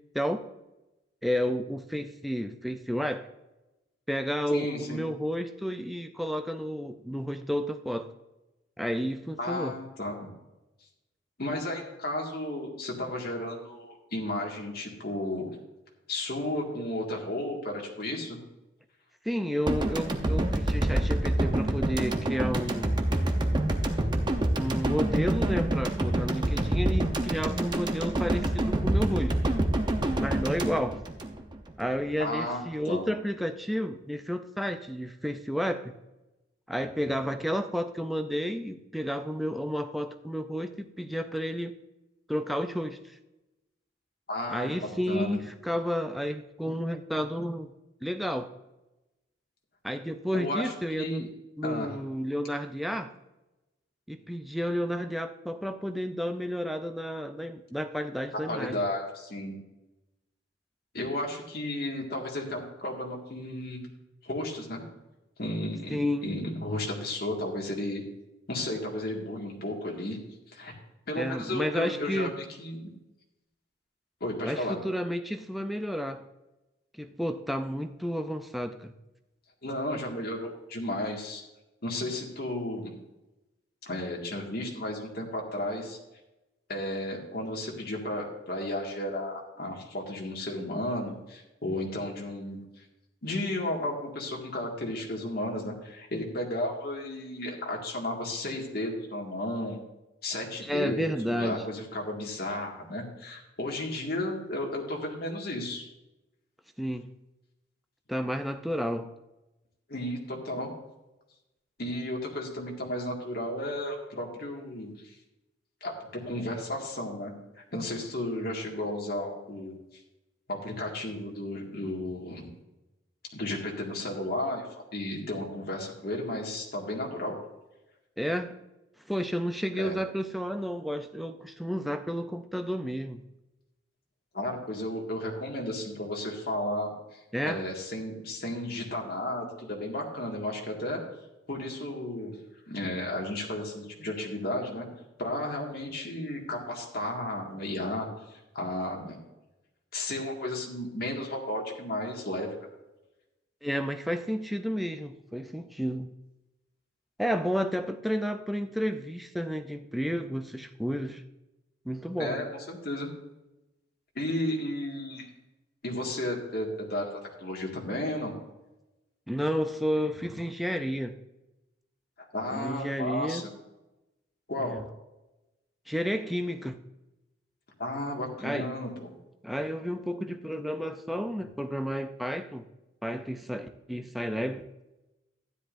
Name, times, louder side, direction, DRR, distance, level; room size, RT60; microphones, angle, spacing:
voice 1, 1.2-3.3 4.1-8.1 8.8-9.7 19.2-23.0 24.6-29.4 30.2-31.0 31.8-35.9 36.7-41.7 42.3-43.0 44.5-47.7 48.0-48.5 49.8-51.3 51.6-53.1 54.1-58.8 65.9-66.2 71.2-72.3 74.4-76.2 77.0-78.9 100.6-101.6 106.8-107.1 108.1-109.1 128.2-128.6 129.1-133.2 137.3-137.6 153.6-156.1 157.2-161.2 161.9-162.4 169.3-171.2 172.5-173.5 174.6-174.8 175.9-176.8 178.4-178.7 179.4-182.6 183.0-184.7, equal, ahead, 6 dB, 0.4 m, -31 dB
voice 2, 4.5-5.0 9.4-10.3 11.4-15.5 16.1-18.4 32.2-32.6 32.8-33.1 44.3-44.8 45.1-45.4 50.3-51.3 51.6-51.9 58.5-59.5 60.9-63.8 64.2-64.8 65.4-68.0 68.5-70.2 70.5-70.7 71.1-72.9 74.2-74.8 79.6-81.4 81.8-82.9 83.8-86.0 86.7-92.6 93.2-99.8 100.2-105.8 109.9-110.7 111.8-115.1 115.8-115.9 116.3-117.3 117.7-119.7 120.5-122.5 123.3-124.6 124.9-127.3 129.8-130.0 134.3-136.9 137.4-141.0 141.5-142.3 142.7-144.9 145.2-148.1 148.5-149.2 149.9-152.5 162.2-163.1 164.2-165.3 165.8-168.3 172.3-173.5 174.5-174.7 177.8-179.1, left 1 dB, 55° left, -1 dB, 1.9 m, -33 dB
sound 1, 19.7-31.9, right 1 dB, 25° right, 0.8 m, -27 dB
12.5 x 10.0 x 2.6 m, 0.98 s
head